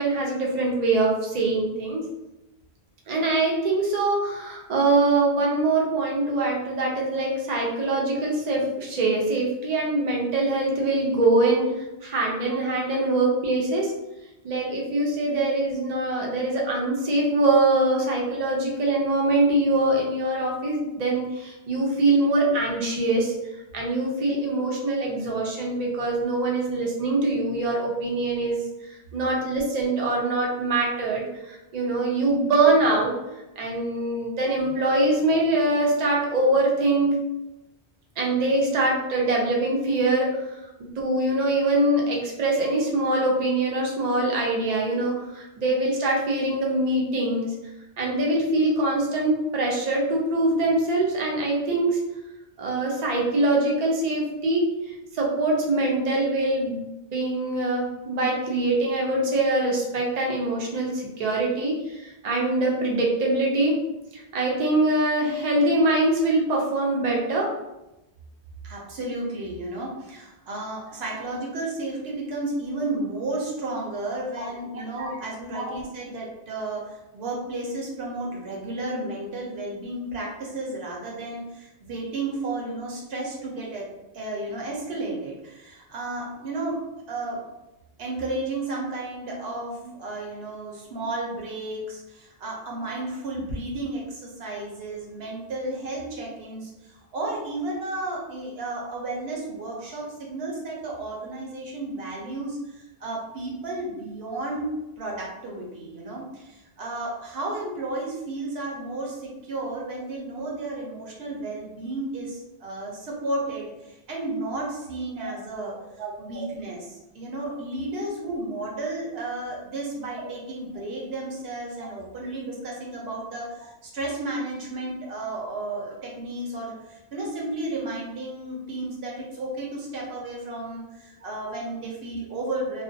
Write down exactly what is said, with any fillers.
has a different way of saying things. And I think so, uh, one more point to add to that is like psychological safe, sha- safety and mental health will go in hand in hand in workplaces. Like if you say there is no there is unsafe uh, psychological environment in your in your office, then you feel more anxious and you feel emotional exhaustion because no one is listening to you, your opinion is not listened or not mattered. You know, you burn out, and then employees may uh, start overthink, and they start uh, developing fear to, you know, even express any small opinion or small idea. You know, they will start fearing the meetings, and they will feel constant pressure to prove themselves. And I think uh, psychological safety supports mental well-being uh, by creating, I would say, a respect and emotional security and uh, predictability. I think uh, healthy minds will perform better. Absolutely, you know, uh, psychological safety becomes even more stronger when, you know, as you rightly said, that uh, workplaces promote regular mental well-being practices rather than waiting for, you know, stress to get e- uh, you know, escalated. Uh, you know, uh, encouraging some kind of uh, you know, small breaks, uh, a mindful breathing exercises, mental health check-ins, or even a, a, a wellness workshop signals that the organization values uh, people beyond productivity, you know. Uh, how employees feels are more secure when they know their emotional well-being is uh, supported and not seen as a weakness. You know, leaders who model uh, this by taking break themselves and openly discussing about the stress management uh, uh, techniques, or, you know, simply reminding teams that it's okay to step away from uh, when they feel overwhelmed,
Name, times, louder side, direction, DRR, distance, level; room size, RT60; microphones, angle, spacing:
voice 1, 0.0-2.0 3.1-11.6 12.0-13.9 14.4-23.3 23.7-28.6 29.1-33.1 33.6-37.2 38.2-40.6 41.0-47.5 48.0-52.0 52.6-63.8 64.1-67.5 74.4-74.5 74.7-75.2 75.5-75.8 115.2-115.3 116.0-116.1, right 2 dB, 50° right, -2 dB, 0.5 m, -23 dB
voice 2, 68.6-83.8 84.1-86.8 87.1-87.4 88.0-104.7 105.0-132.8, right 2 dB, 70° right, -3 dB, 0.9 m, -33 dB
2.4 x 2.1 x 2.6 m, 0.97 s
omnidirectional pair, 1.1 m